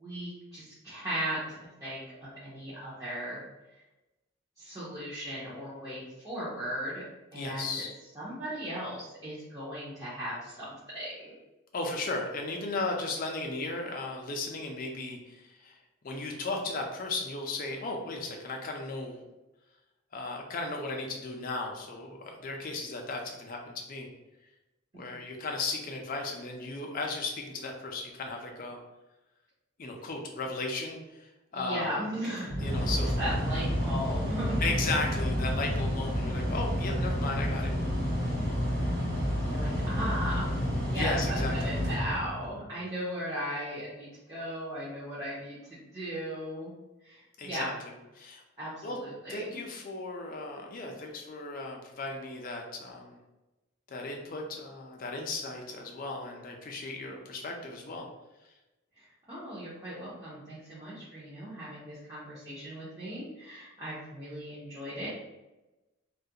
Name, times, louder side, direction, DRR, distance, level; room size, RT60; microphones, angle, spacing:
voice 1, 0.0-3.4 4.6-7.0 7.3-7.7 8.2-10.7 10.9-11.4 24.9-25.2 31.5-32.9 33.2-34.8 39.4-46.7 47.0-47.7 48.6-49.6 59.0-65.1, equal, 15° right, -10 dB, 0.6 m, -37 dB
voice 2, 7.3-7.9 11.7-15.8 16.0-19.2 20.1-24.1 24.9-28.8 29.8-32.0 32.6-33.1 34.6-37.7 40.9-41.7 47.4-47.7 48.1-48.4 48.8-49.0 49.3-53.2 53.9-58.1, left 3 dB, 40° left, 2 dB, 0.4 m, -35 dB
Mechanical fan, 32.1-42.7, equal, 50° right, 1.2 m, -30 dB
2.4 x 2.2 x 2.7 m, 1.0 s
head